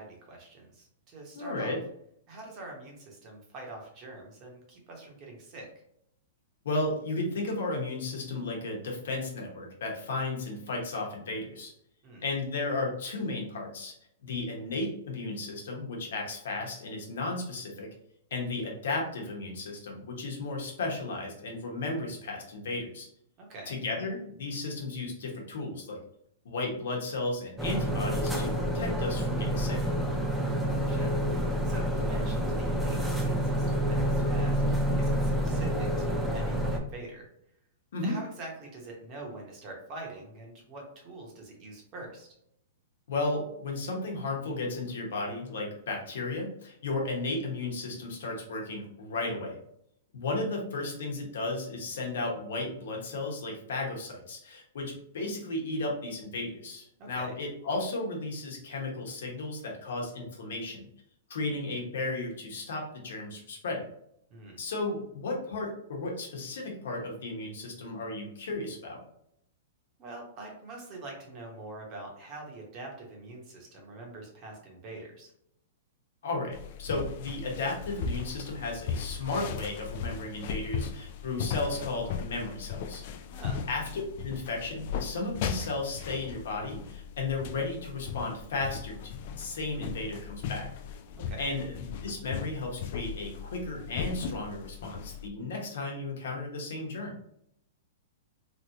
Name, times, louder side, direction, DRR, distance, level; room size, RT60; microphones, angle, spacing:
voice 1, 0.0-1.7 2.3-5.7 12.0-12.2 23.4-23.8 30.6-37.3 38.0-42.3 57.0-57.4 64.3-64.6 70.0-75.3 83.3-83.6 91.3-91.5, right 2 dB, 35° right, 0 dB, 1.1 m, -45 dB
voice 2, 1.3-1.8 6.6-11.7 12.2-13.9 14.2-17.9 18.3-23.1 23.7-26.0 26.4-29.8 37.9-38.2 43.1-49.6 50.1-60.9 61.3-63.9 64.6-69.0 76.2-83.0 83.7-90.7 91.4-97.2, left 2 dB, 75° left, 0 dB, 1.0 m, -34 dB
sound 1, 27.6-36.8, equal, ahead, 0.5 m, -28 dB
sound 2, 76.5-95.3, left 7 dB, 50° left, 0.3 m, -37 dB
3.1 x 2.6 x 2.8 m, 0.73 s
hypercardioid pair, 145°, 0 cm